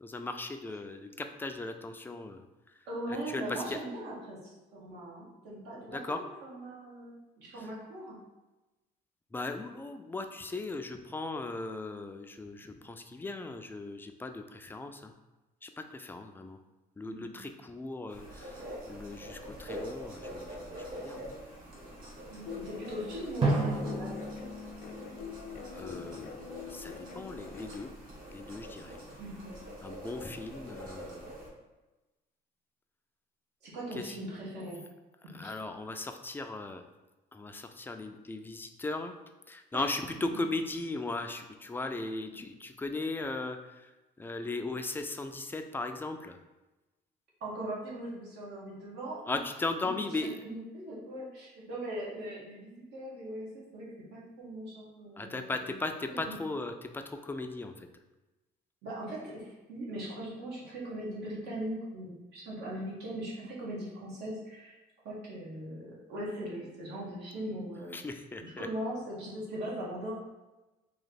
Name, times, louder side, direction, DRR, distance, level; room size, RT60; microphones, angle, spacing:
voice 1, 0.0-2.4 3.3-3.8 5.9-6.2 7.6-7.7 9.3-15.1 15.6-16.6 17.0-18.5 18.9-21.3 25.7-26.4 26.7-27.9 28.3-29.0 29.8-31.2 33.9-34.2 35.3-36.8 37.3-39.2 39.5-43.6 44.2-46.4 49.3-50.4 55.2-57.7 67.9-68.7, left 2 dB, 10° left, 6 dB, 0.3 m, -37 dB
voice 2, 2.9-8.2 17.1-17.4 22.3-24.2 29.2-29.5 33.6-34.8 35.2-35.5 39.7-39.9 47.4-49.4 50.0-55.7 56.1-56.3 58.8-64.8 65.0-67.9 68.4-70.1, right 1 dB, 80° right, -5 dB, 1.3 m, -40 dB
sound 1, 18.1-31.5, equal, 60° right, 1.1 m, -45 dB
sound 2, 22.5-27.9, left 8 dB, 80° left, 0.5 m, -45 dB
Drum, 23.4-26.1, right 2 dB, 30° right, 0.9 m, -33 dB
3.1 x 2.7 x 4.1 m, 1.1 s
cardioid pair, 110°, 17 cm